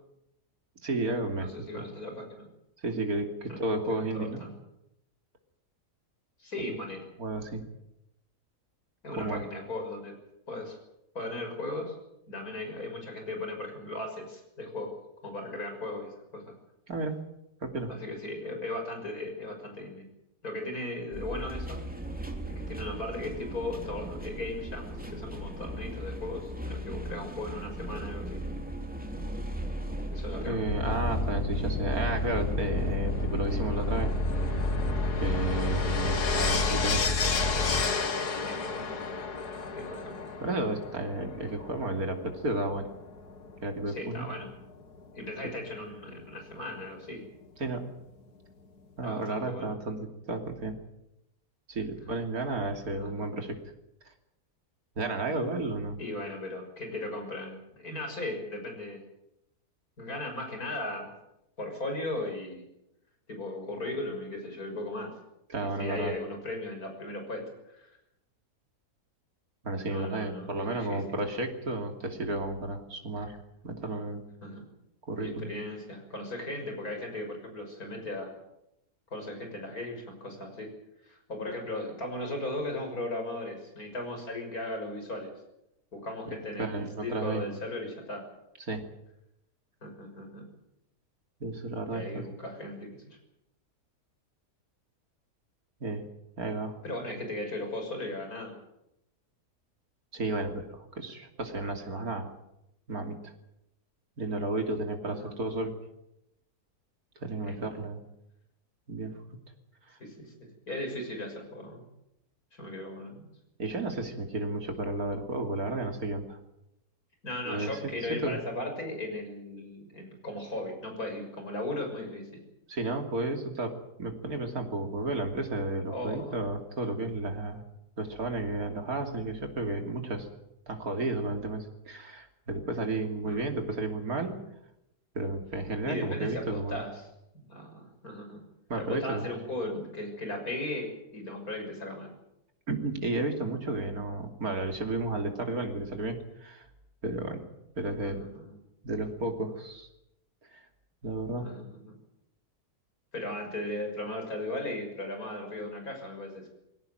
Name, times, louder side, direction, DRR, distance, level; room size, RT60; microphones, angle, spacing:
voice 1, 0.8-1.7 2.8-4.4 7.2-7.6 9.1-9.4 16.9-17.2 17.6-17.9 30.4-34.1 34.5-34.7 35.2-37.1 40.4-42.9 43.6-44.3 47.6-47.9 49.0-50.8 51.7-53.6 55.0-56.0 65.5-66.1 69.6-73.4 73.6-74.2 75.1-75.5 86.6-87.4 88.6-88.8 91.4-92.2 95.8-96.0 96.4-96.8 100.1-102.3 102.9-103.3 104.2-105.7 107.2-108.0 108.9-109.1 113.6-116.4 117.5-117.7 118.1-118.4 122.7-127.6 128.0-130.3 130.7-134.4 135.2-136.8 138.7-139.3 142.7-146.7 147.0-147.4 147.8-148.3 148.8-149.9 150.5-150.6 151.0-151.5, right 2 dB, 65° right, 5 dB, 3.4 m, -32 dB
voice 2, 1.4-2.5 3.5-4.5 6.4-7.1 9.0-10.2 10.5-10.8 11.2-12.0 12.3-14.9 15.2-16.5 17.9-20.1 20.4-21.8 22.5-28.4 30.1-30.9 38.4-39.0 39.8-40.3 43.9-44.5 45.1-47.3 49.0-49.8 52.9-53.3 56.0-59.1 60.0-61.1 61.6-62.7 63.3-65.1 65.6-67.9 69.9-71.0 73.2-73.3 74.4-74.7 75.2-78.4 79.1-80.7 81.0-85.3 85.9-88.3 89.8-90.5 91.9-93.2 96.8-98.5 105.1-105.5 107.4-107.6 110.0-111.9 112.5-113.3 117.2-122.4 125.9-126.3 133.3-133.5 135.8-137.1 137.3-138.4 138.8-142.1 148.0-148.6 151.4-151.9 153.1-156.5, left 1 dB, 65° left, 4 dB, 6.8 m, -37 dB
sound 1, 21.1-35.4, right 1 dB, 5° right, 2.9 m, -38 dB
sound 2, 29.8-46.2 47.3-47.4, left 5 dB, 80° left, 2.4 m, -35 dB
sound 3, 30.7-37.8, left 2 dB, 40° left, 2.6 m, -30 dB
22.0 x 17.5 x 9.3 m, 0.85 s
omnidirectional pair, 1.7 m